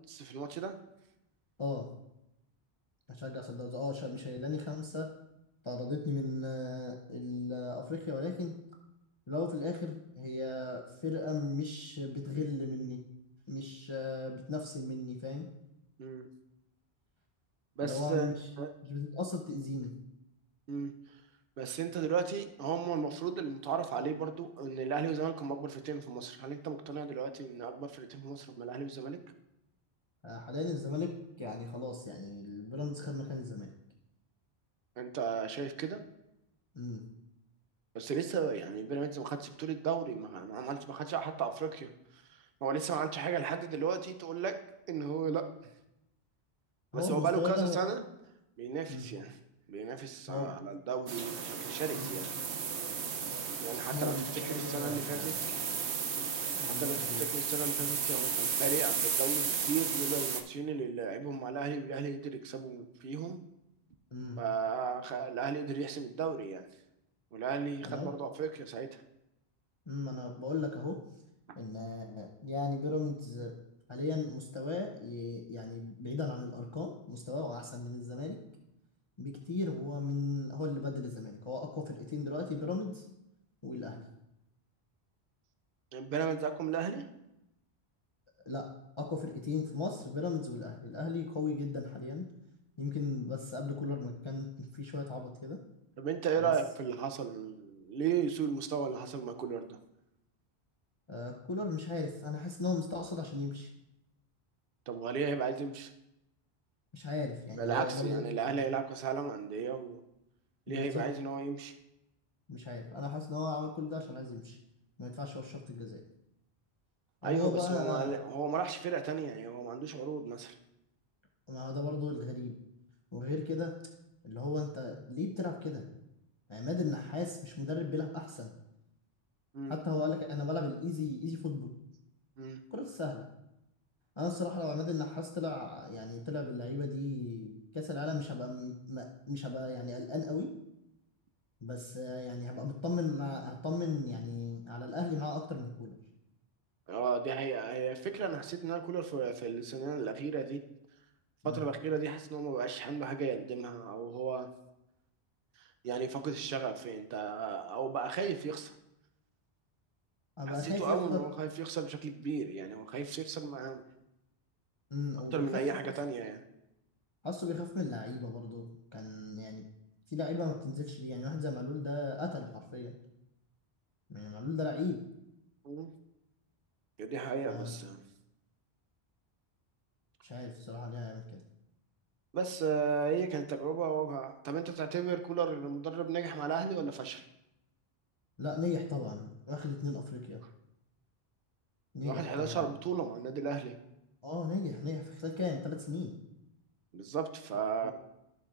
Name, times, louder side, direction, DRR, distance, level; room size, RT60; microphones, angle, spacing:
voice 1, 0.1-0.7 16.0-16.3 17.8-18.3 18.6-18.7 20.7-20.9 21.6-29.2 35.0-36.0 37.9-41.9 42.6-44.5 44.9-45.4 46.9-48.0 48.6-49.4 49.7-52.3 53.6-54.1 54.4-55.3 56.8-63.4 64.4-66.6 67.3-69.0 85.9-87.1 96.0-99.8 104.9-105.9 107.6-110.0 110.7-111.7 117.2-120.5 129.5-129.8 132.4-132.6 146.9-150.6 151.4-154.5 155.8-158.7 160.5-163.8 165.3-166.4 175.6-175.9 177.0-178.0 182.3-187.2 192.0-193.8 196.9-197.9, right 6 dB, 60° right, 8 dB, 0.8 m, -35 dB
voice 2, 3.1-5.1 5.6-8.5 9.3-13.0 13.5-15.5 17.8-18.5 18.8-19.9 30.2-31.1 31.4-33.7 36.7-37.0 46.9-47.8 48.9-49.1 50.3-50.5 51.9-52.1 53.9-55.4 56.5-57.2 57.8-57.9 64.1-64.4 67.8-68.1 69.9-71.0 71.6-73.5 73.9-78.4 79.2-83.1 83.6-84.0 88.5-88.7 89.0-92.3 92.8-95.6 96.4-96.5 101.1-103.7 106.9-108.6 110.7-111.1 112.5-114.6 115.0-116.0 117.2-118.1 121.5-122.6 123.1-123.7 124.2-125.8 126.5-128.5 129.7-131.8 132.7-133.3 134.2-140.5 141.6-146.0 151.4-151.6 160.4-161.3 164.9-165.6 167.2-168.7 168.9-169.6 170.1-172.9 174.1-175.0 177.5-177.8 180.2-181.4 188.4-190.4 191.9-192.7 194.2-196.1 197.8-197.9, left 3 dB, 30° left, 0 dB, 0.7 m, -36 dB
sound 1, 51.1-60.4, right 6 dB, 85° right, 1.0 m, -34 dB
12.5 x 7.3 x 2.5 m, 0.86 s
omnidirectional pair, 1.1 m